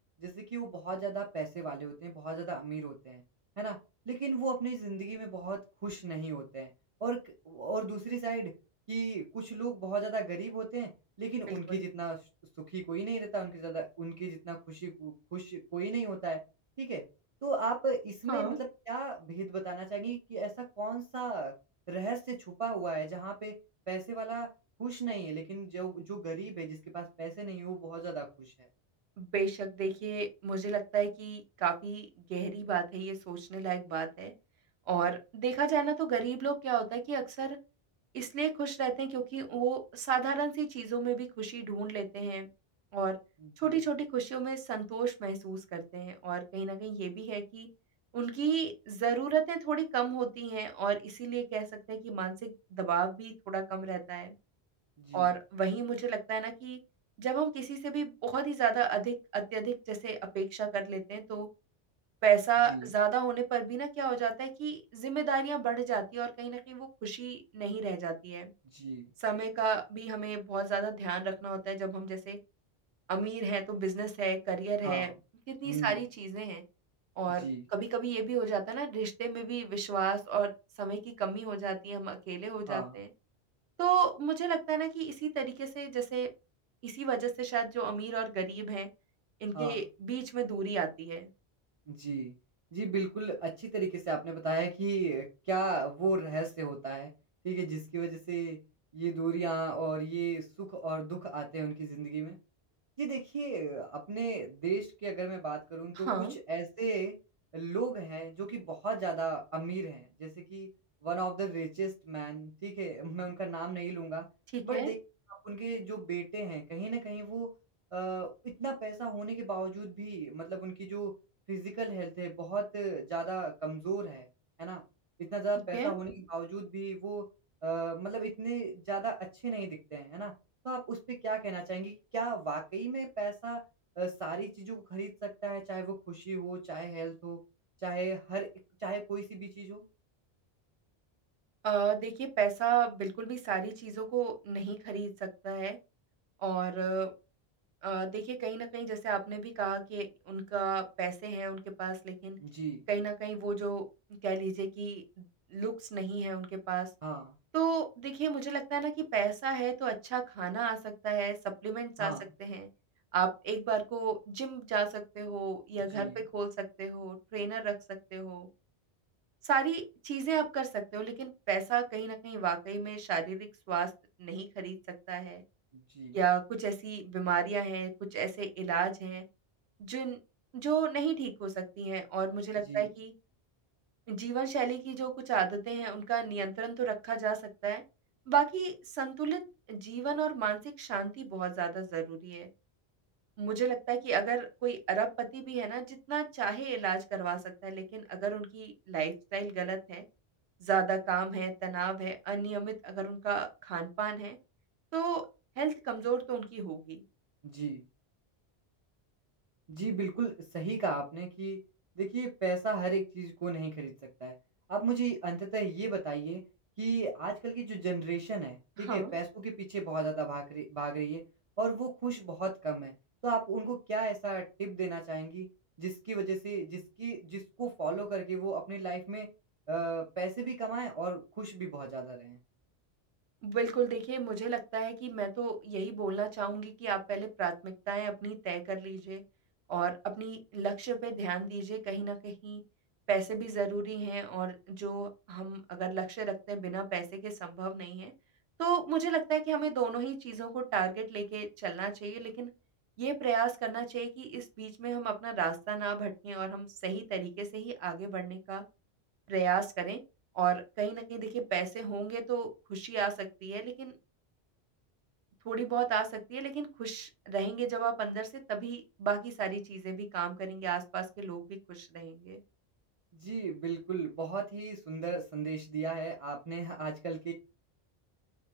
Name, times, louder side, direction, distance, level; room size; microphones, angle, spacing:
voice 1, 0.2-3.2 3.6-3.8 4.1-6.7 7.0-8.5 8.9-10.9 11.2-12.2 12.6-16.4 16.8-17.0 17.4-21.5 21.9-23.6 23.9-24.5 24.8-28.7 43.4-43.8 55.0-55.3 62.7-62.9 68.7-69.1 74.8-75.1 75.6-76.0 77.3-77.6 82.7-83.0 89.5-89.8 91.9-92.3 92.7-97.1 97.4-98.6 98.9-102.4 103.0-107.1 107.5-110.7 111.0-114.2 114.6-115.0 115.3-117.5 117.9-121.1 121.5-124.3 124.6-124.8 125.2-127.3 127.6-130.3 130.6-133.6 134.0-137.4 137.8-138.5 138.8-139.8 152.4-152.8 157.0-157.4 162.0-162.3 165.9-166.2 175.7-176.2 182.6-182.9 207.4-207.8 209.7-211.6 212.0-213.9 214.2-214.4 214.7-216.4 216.8-221.2 221.6-222.9 223.2-225.5 225.8-229.3 229.7-232.4 273.1-277.3, right 4 dB, 60° right, 0.3 m, -35 dB
voice 2, 11.5-11.8 18.3-18.6 29.2-34.3 34.9-37.6 38.1-42.5 42.9-43.2 43.6-47.7 48.1-54.3 55.1-56.8 57.2-61.5 62.2-68.5 69.2-72.4 73.1-75.1 75.5-76.6 77.2-77.4 77.7-80.5 80.8-83.1 83.8-86.3 86.8-88.9 89.4-91.3 106.0-106.3 114.5-114.9 125.7-125.9 141.6-145.8 146.4-147.1 147.8-152.4 152.9-153.8 154.2-155.2 155.5-156.9 157.5-161.4 161.6-162.1 162.4-162.7 163.1-167.7 168.1-168.5 169.4-173.9 174.2-174.8 175.1-175.4 176.1-179.2 179.8-180.2 180.5-183.1 184.1-187.8 188.3-189.4 189.7-192.5 193.4-200.0 200.6-204.4 204.9-205.2 205.6-207.0 218.8-219.1 233.4-239.2 239.7-242.6 243.1-248.1 248.6-252.5 253.0-258.6 259.3-260.0 260.3-263.9 265.4-272.4, right 6 dB, 80° right, 0.8 m, -33 dB
2.2 x 2.2 x 2.9 m
omnidirectional pair, 1.1 m